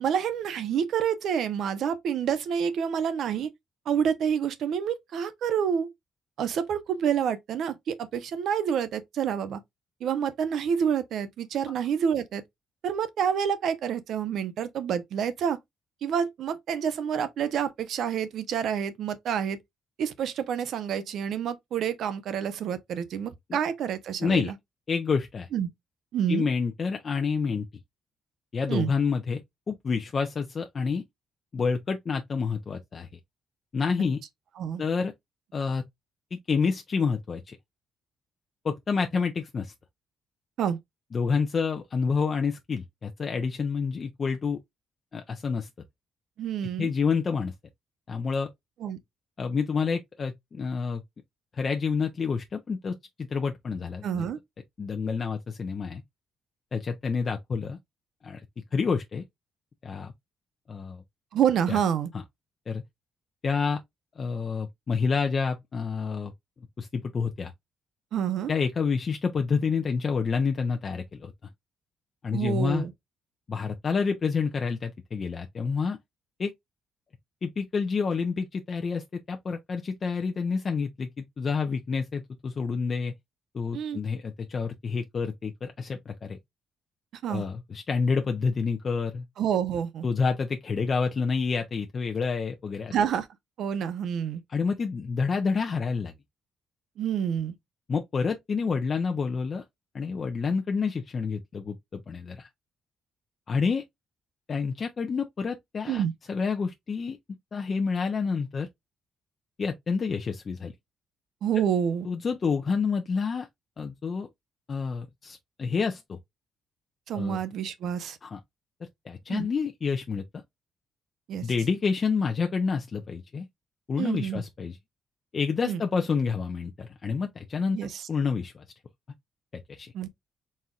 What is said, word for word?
मला हे नाही करायचंय. माझा पिंडच नाहीये किंवा मला नाही आवडत आहे ही गोष्ट. मी मी का करू? असं पण खूप वेळेला वाटतं ना, की अपेक्षा नाही जुळत आहेत. चला बाबा किंवा मतं नाही जुळत आहेत, विचार नाही जुळत आहेत. तर मग त्यावेळेला काय करायचं? मेंटर तो बदलायचा किंवा मग त्यांच्यासमोर आपल्या ज्या अपेक्षा आहेत, विचार आहेत, मतं आहेत, ती स्पष्टपणे सांगायची आणि मग पुढे काम करायला सुरुवात करायची. मग काय करायचं अशा नाही, वेळेला? एक गोष्ट आहे, हं. की हं, मेंटर आणि मेंटी या हं. दोघांमध्ये खूप विश्वासाचं आणि बळकट नातं महत्त्वाचं आहे. नाही अच्छा. हो. तर अ, ती केमिस्ट्री महत्त्वाची आहे. फक्त मॅथेमॅटिक्स नसतं. हां. दोघांचं अनुभव आणि स्किल याचं ॲडिशन म्हणजे इक्वल टू अ, असं नसतं. हं. इथे जिवंत माणसं आहेत. त्यामुळं हं. अ, मी तुम्हाला एक अ, अ, खऱ्या जीवनातली गोष्ट पण तो चित्रपट पण झाला. हां, हां. अ, दंगल नावाचा सिनेमा आहे. त्याच्यात त्यांनी दाखवलं आणि ती खरी गोष्ट आहे. त्या अ, हो ना. त्या हां. हां. तर त्या अ, महिला ज्या अ, कुस्तीपटू होत्या, हां, हां. त्या एका विशिष्ट पद्धतीने त्यांच्या वडिलांनी त्यांना तयार केलं होतं. आणि जेव्हा हो. भारताला रिप्रेझेंट करायला त्या तिथे गेल्या, तेव्हा एक टिपिकल जी ऑलिम्पिकची तयारी असते, त्या प्रकारची तयारी त्यांनी सांगितली, की "तुझा हा वीकनेस आहे, तू तो सोडून दे. तू हं. हे त्याच्यावरती हे कर, ते कर." अशा प्रकारे. हां. अ, स्टँडर्ड पद्धतीने कर. हो, हो, हो. तुझं आता ते खेडेगावातलं नाहीये, आता इथं वेगळं आहे वगैरे असं. हो ना. हं. आणि मग ती धडाधडा हरायला लागली. हं. मग परत तिने वडिलांना बोलावलं आणि वडिलांकडनं शिक्षण घेतलं गुप्तपणे जरा. आणि त्यांच्याकडनं परत त्या हं. सगळ्या गोष्टींचा हे मिळाल्यानंतर ती अत्यंत यशस्वी झाली. तर हो. तो जो दोघांमधला अ, जो अ, स हे असतो अ, संवाद, विश्वास. हां, तर हं. त्याच्यानी यश मिळतं. येस. डेडिकेशन माझ्याकडनं असलं पाहिजे. पूर्ण हं, हं. विश्वास पाहिजे. एकदाच हं. तपासून घ्यावा मेंटर आणि मग त्याच्यानंतर येस. पूर्ण विश्वास ठेवावा त्याच्याशी.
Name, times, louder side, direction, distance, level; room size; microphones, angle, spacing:
voice 1, 0.0-3.5 3.9-5.9 6.4-9.6 10.0-12.4 12.8-15.6 16.0-19.6 20.0-24.5 25.5-25.7 26.1-26.5 28.7-28.9 34.6-34.8 40.6-40.8 46.4-46.9 48.8-49.0 54.0-54.4 61.3-62.1 68.1-68.5 72.3-72.9 83.7-84.0 87.2-87.4 89.4-90.1 92.9-93.3 93.6-94.4 97.0-97.5 105.9-106.1 111.4-112.1 117.1-118.2 119.3-119.5 121.3-121.5 124.0-124.4 125.6-125.8 127.7-128.1 129.9-130.1, right 8 dB, 70° right, 0.7 m, -28 dB
voice 2, 24.2-24.5 24.9-25.5 26.3-27.7 28.5-31.0 31.5-33.1 33.7-34.2 34.8-35.1 35.5-35.8 36.3-37.6 38.6-39.7 41.1-44.6 45.1-45.7 46.8-47.5 48.1-48.5 49.4-51.0 51.5-54.3 54.8-56.0 56.7-57.8 58.2-58.4 58.7-59.2 59.8-60.1 60.7-61.0 61.7-61.8 62.1-62.2 62.7-62.8 63.4-63.8 64.2-66.3 66.8-67.5 68.5-71.3 72.2-72.9 73.5-76.0 76.4-76.5 77.4-83.1 83.5-86.4 87.3-89.2 90.0-92.9 94.5-96.1 97.9-99.6 99.9-102.5 103.5-103.8 104.5-106.0 106.3-107.2 107.5-108.7 109.6-110.7 112.0-113.5 113.8-114.3 114.7-116.2 117.1-117.4 118.2-118.4 119.1-120.2 121.4-123.5 123.9-124.8 125.3-127.8 128.1-128.6 129.7-129.9, left 5 dB, 40° left, 0.6 m, -28 dB
4.3 x 3.6 x 2.4 m
cardioid pair, 90°, 0 cm